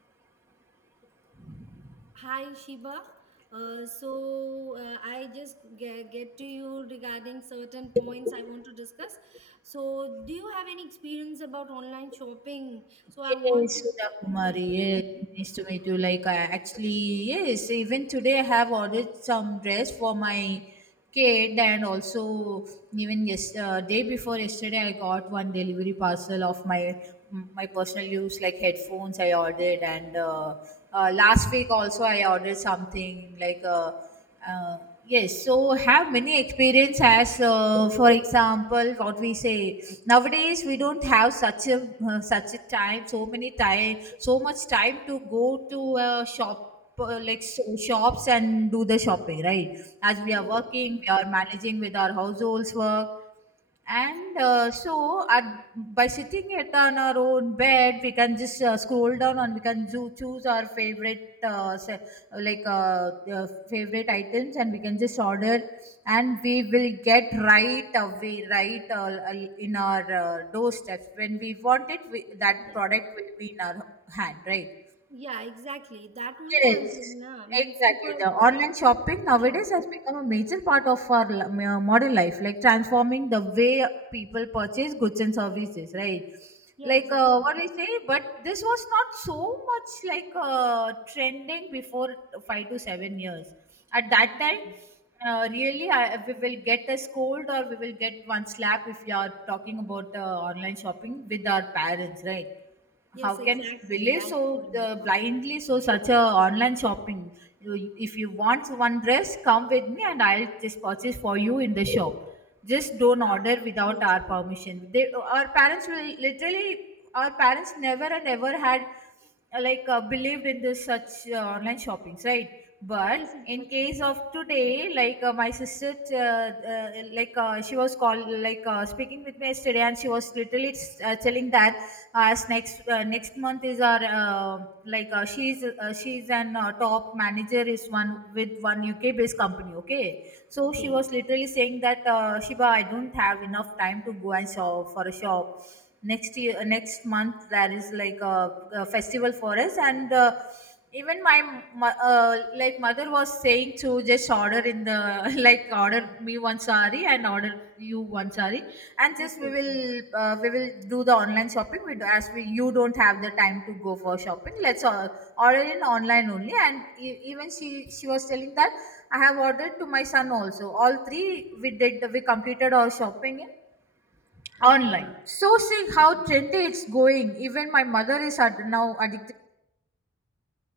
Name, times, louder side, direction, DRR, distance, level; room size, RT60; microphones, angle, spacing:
voice 1, 2.1-13.9 14.3-15.2 50.3-51.0 72.7-72.8 75.1-78.2 79.3-79.6 86.8-87.4 94.6-94.7 103.1-105.2 113.2-113.4 113.9-114.4 123.1-123.9 124.6-124.7 140.8-141.0 159.2-159.8 174.6-175.1 176.1-176.2, right 4 dB, 35° right, 6 dB, 1.6 m, -39 dB
voice 2, 13.2-15.0 15.4-20.6 21.1-22.6 22.9-26.9 27.3-30.5 30.9-33.9 34.4-46.6 47.0-49.7 50.0-53.1 53.9-62.0 62.3-74.7 76.5-76.8 77.5-86.2 86.8-93.4 93.9-94.6 95.2-102.4 103.2-103.6 103.9-107.3 107.6-112.1 112.6-116.8 117.1-118.9 119.5-122.5 122.8-123.2 123.5-140.1 140.5-145.5 146.0-150.4 150.9-165.1 165.4-173.5 174.6-179.3, right 2 dB, 15° right, 0 dB, 1.5 m, -25 dB
29.0 x 21.0 x 7.1 m, 0.87 s
head